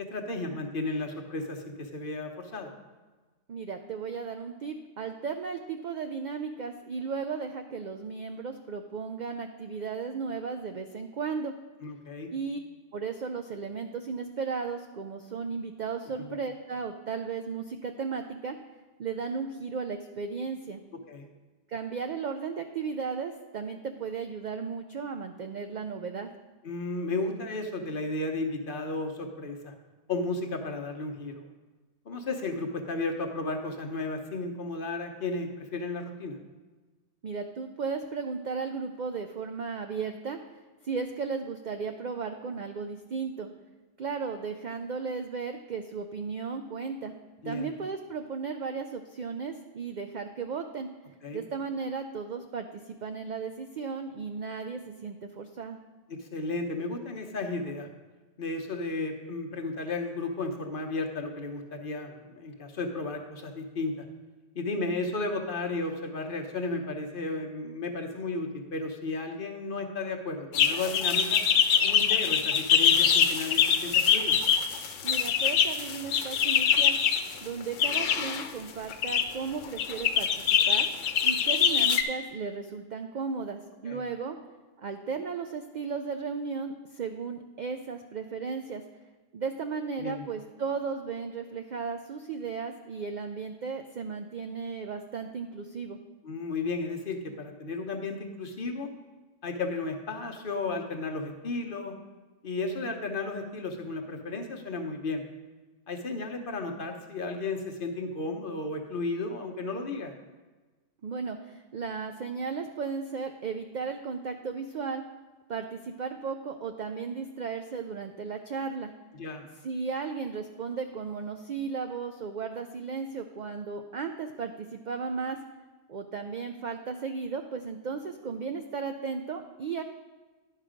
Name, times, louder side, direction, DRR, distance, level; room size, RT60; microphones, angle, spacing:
voice 1, 0.0-2.7 11.8-12.3 16.2-16.3 21.1-21.3 26.6-29.7 30.1-31.4 32.0-36.4 47.4-47.7 51.2-51.4 56.1-57.9 58.4-64.1 64.5-71.4 71.8-74.4 83.9-84.0 90.0-90.3 96.2-98.9 99.4-102.0 102.4-105.2 105.9-110.1 119.2-119.4, left 3 dB, 50° left, 4 dB, 1.0 m, -34 dB
voice 2, 3.5-11.5 12.3-12.6 12.9-18.6 19.0-20.8 21.7-26.3 37.2-40.4 40.8-43.5 44.0-47.1 47.4-50.9 51.3-55.8 75.0-77.0 77.4-80.9 81.2-84.4 84.8-88.8 89.3-96.0 111.0-115.0 115.5-118.9 119.6-125.4 125.9-129.8, right 5 dB, 65° right, 6 dB, 0.4 m, -35 dB
sound 1, 70.5-77.2 77.8-78.5 78.9-79.2 79.8-82.0, left 8 dB, 90° left, 1.0 m, -24 dB
10.5 x 5.6 x 5.0 m, 1.3 s
omnidirectional pair, 1.3 m